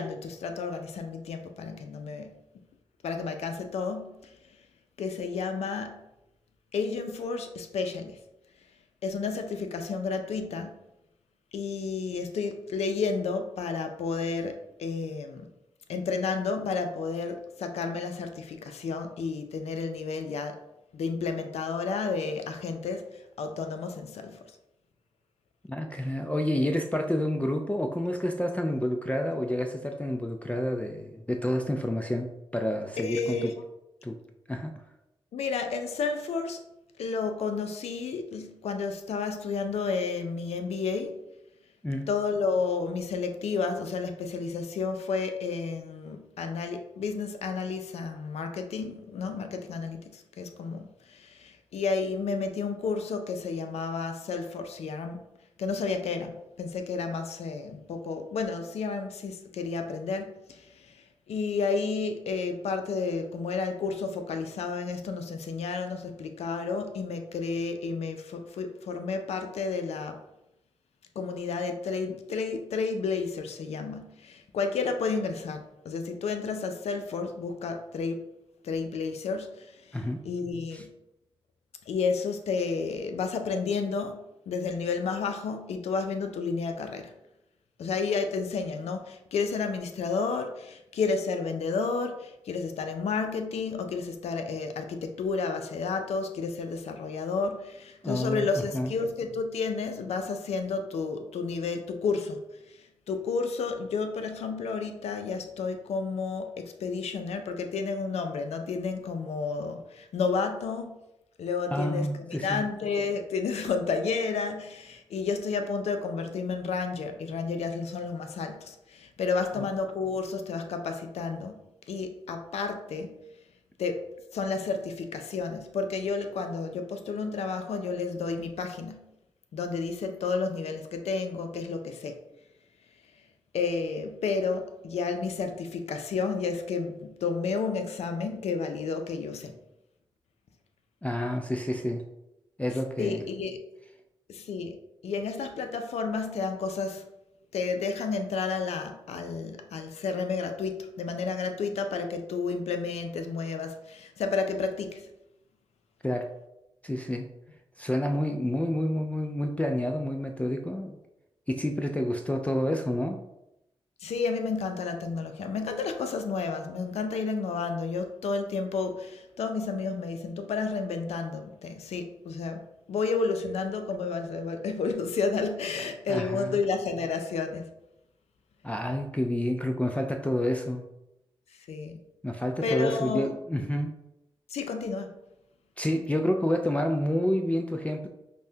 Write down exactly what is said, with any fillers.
Entonces trato de organizar mi tiempo para que, no me, para que me alcance todo, que se llama Agentforce Specialist. Es una certificación gratuita y estoy leyendo para poder, eh, entrenando para poder sacarme la certificación y tener el nivel ya de implementadora de agentes autónomos en Salesforce. Ah, caray. Oye, ¿y eres parte de un grupo? ¿O cómo es que estás tan involucrada o llegaste a estar tan involucrada de, de toda esta información para seguir eh, con tu... tu... Ajá. Mira, en Salesforce lo conocí cuando estaba estudiando en mi M B A. Mm. Todo lo, mis selectivas, o sea, la especialización fue en anali- Business Analysis and Marketing, ¿no? Marketing Analytics, que es como... Y ahí me metí a un curso que se llamaba Salesforce C R M, que no sabía qué era. Pensé que era más eh, un poco... Bueno, C R M sí quería aprender. Y ahí eh, parte de, como era el curso focalizado en esto, nos enseñaron, nos explicaron y me creé y me fui, formé parte de la comunidad de Trail, Trail, Trailblazers se llama. Cualquiera puede ingresar. O sea, si tú entras a Salesforce, busca Trail, Trailblazers uh-huh. y, y eso te vas aprendiendo desde el nivel más bajo y tú vas viendo tu línea de carrera. O sea, ahí, ahí te enseñan, ¿no? ¿Quieres ser administrador? ¿Quieres ser vendedor? ¿Quieres estar en marketing? ¿O quieres estar en eh, arquitectura, base de datos? ¿Quieres ser desarrollador? Entonces, oh, sobre los uh-huh. skills que tú tienes, vas haciendo tu, tu nivel, tu curso. Tu curso, yo, por ejemplo, ahorita ya estoy como Expeditioner, porque tienen un nombre, ¿no? Tienen como novato, luego ah, tienes caminante, sí. tienes montañera, y yo estoy a punto de convertirme en Ranger, y Ranger ya son los más altos. Pero vas tomando cursos, te vas capacitando y aparte te, son las certificaciones, porque yo cuando yo postulo un trabajo yo les doy mi página donde dice todos los niveles que tengo, qué es lo que sé. Eh, pero ya mi certificación ya es que tomé un examen que validó que yo sé. Ah, sí, sí, sí. Es lo que... Sí, y, sí, y en estas plataformas te dan cosas... te dejan entrar a la, al, al C R M gratuito, de manera gratuita para que tú implementes, muevas, o sea, para que practiques. Claro, sí, sí. Suena muy, muy, muy, muy, muy planeado, muy metódico. Y siempre te gustó todo eso, ¿no? Sí, a mí me encanta la tecnología, me encantan las cosas nuevas, me encanta ir innovando. Yo todo el tiempo, todos mis amigos me dicen, tú paras reinventándote. Sí, o sea, voy evolucionando como evoluciona el Ajá. mundo y las generaciones. Ay, qué bien, creo que me falta todo eso. Sí. Me falta Pero... todo eso. Yo... Uh-huh. Sí, continúa. Sí, yo creo que voy a tomar muy bien tu ejemplo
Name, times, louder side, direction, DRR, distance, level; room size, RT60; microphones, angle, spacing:
voice 1, 0.0-2.3 3.0-4.4 5.0-6.0 6.7-8.2 9.0-10.7 11.5-15.5 15.9-20.6 20.9-24.4 33.0-33.5 35.3-36.6 37.0-41.2 42.1-55.2 55.6-70.2 71.2-78.2 78.6-80.9 81.9-87.1 87.8-102.4 102.7-111.0 111.4-121.6 121.9-123.1 123.8-124.0 124.3-129.0 129.5-132.2 133.5-139.6 143.0-143.6 144.3-144.8 145.0-147.0 147.5-155.1 164.0-177.7 181.5-182.0 182.6-183.3 184.5-185.1, left 4 dB, 80° left, 7 dB, 0.4 m, -31 dB
voice 2, 25.7-33.5 34.0-34.2 34.5-34.7 41.8-42.1 79.9-80.2 80.7-80.8 98.0-98.5 98.7-98.9 111.7-112.6 141.0-142.0 142.6-143.2 156.0-156.3 156.8-157.3 157.8-161.0 161.5-163.2 176.1-176.6 178.6-180.8 182.2-183.9 185.8-188.1, left 1 dB, 10° left, 4 dB, 0.4 m, -29 dB
5.3 x 2.1 x 2.7 m, 0.88 s
supercardioid pair, 40°, 11 cm